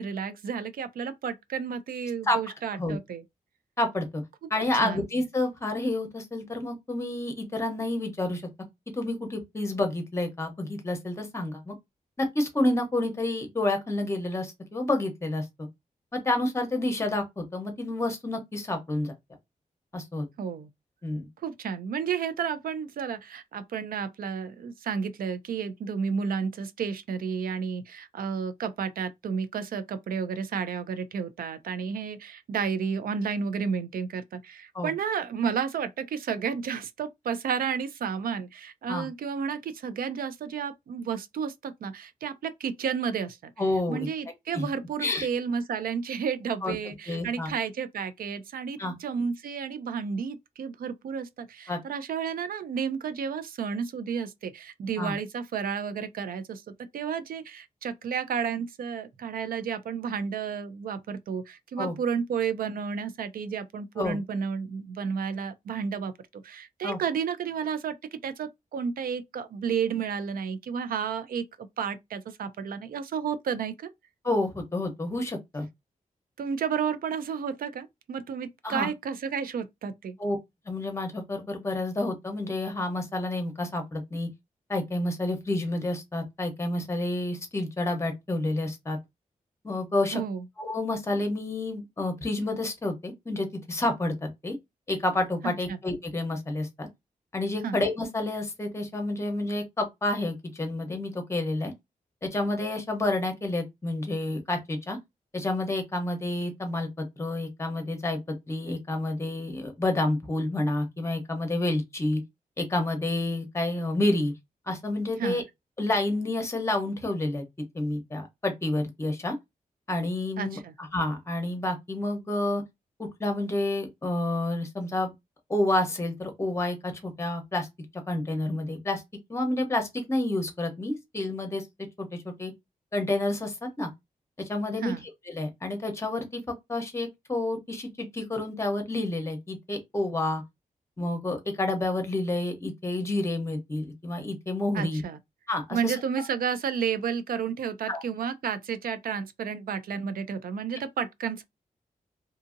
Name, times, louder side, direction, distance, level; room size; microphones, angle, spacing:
voice 1, 0.0-3.2 4.8-5.1 20.4-20.7 21.4-43.5 43.9-56.6 56.9-73.9 76.4-80.2 90.1-90.4 95.4-95.8 97.6-97.8 115.2-115.4 120.4-120.7 134.8-135.0 144.7-145.2 145.7-151.4, right 6 dB, 90° right, 0.4 m, -32 dB
voice 2, 3.8-4.2 4.5-8.4 8.9-11.7 12.2-15.7 16.1-19.1 19.9-20.3 21.0-21.3 34.7-34.9 38.9-39.1 43.6-44.1 44.5-44.7 45.0-45.3 46.6-46.8 47.1-47.5 48.8-48.9 51.7-51.8 55.0-55.1 61.8-61.9 64.0-64.2 66.8-67.0 74.2-75.7 78.6-78.9 80.2-80.4 80.7-84.3 84.7-89.0 89.6-90.2 90.6-94.6 94.9-96.9 97.3-101.7 102.2-105.0 105.3-112.2 112.6-114.3 114.7-115.4 115.8-117.4 117.7-119.4 119.9-122.6 123.0-125.1 125.5-127.7 128.1-129.0 129.3-131.7 132.0-132.5 132.9-133.9 134.4-134.9 135.3-136.4 136.7-140.4 141.0-145.0 145.5-146.3 147.9-148.0, left 2 dB, 20° left, 0.7 m, -29 dB
2.7 x 2.6 x 2.4 m
wide cardioid pair, 140°, 14 cm